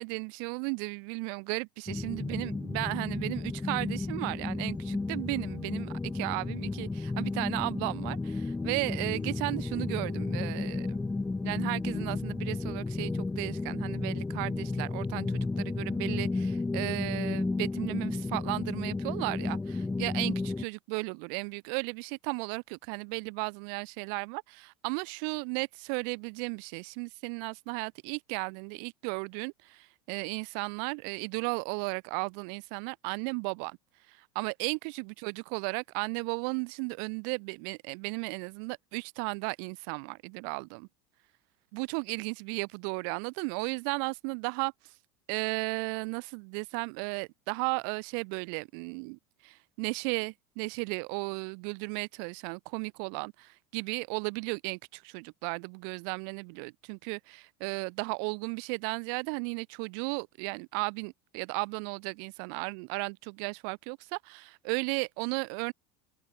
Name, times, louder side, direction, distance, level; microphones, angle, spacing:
voice 1, 0.0-11.0 11.4-33.8 34.1-40.9 41.7-44.7 45.3-65.7, right 40 dB or more, 70° right, 3.4 m, -35 dB
sound 1, 1.9-20.7, left 3 dB, 10° left, 4.8 m, -33 dB
supercardioid pair, 120°, 12 cm